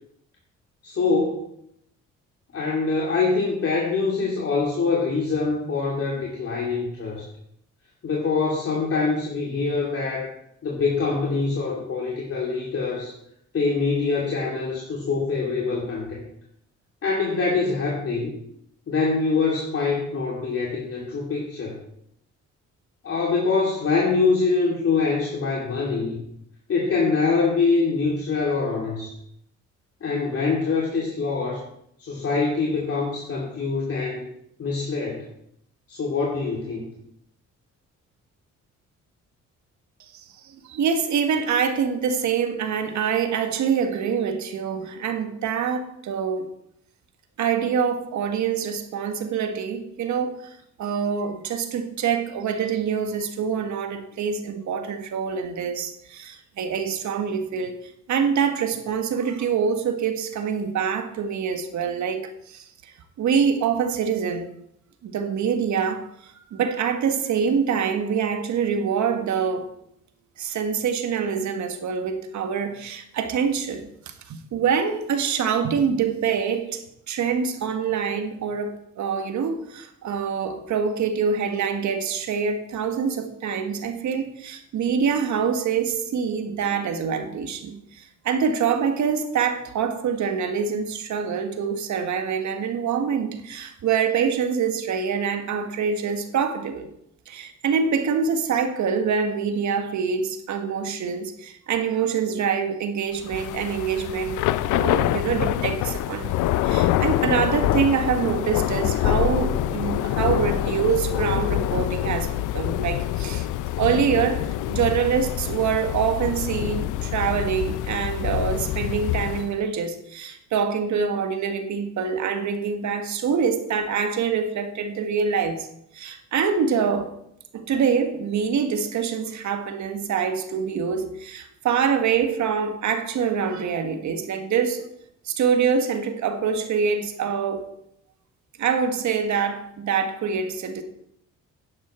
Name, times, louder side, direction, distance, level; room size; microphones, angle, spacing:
voice 1, 0.8-1.5 2.5-7.3 8.0-10.3 10.6-13.1 13.5-16.2 17.0-18.3 18.9-21.8 23.0-26.2 26.7-29.1 30.0-31.6 32.0-34.3 34.6-35.3 35.9-36.9, left 4 dB, 50° left, 2.8 m, -24 dB
voice 2, 40.1-46.5 47.4-57.8 58.1-64.5 65.0-69.8 70.4-96.9 97.3-104.4 104.7-113.5 113.8-125.7 125.9-127.1 127.5-134.9 135.2-137.7 138.6-140.8, right 6 dB, 70° right, 1.5 m, -25 dB
Thunder / Rain, 103.3-119.6, left 13 dB, 85° left, 0.5 m, -25 dB
11.0 x 10.5 x 4.4 m
cardioid pair, 90°, 30 cm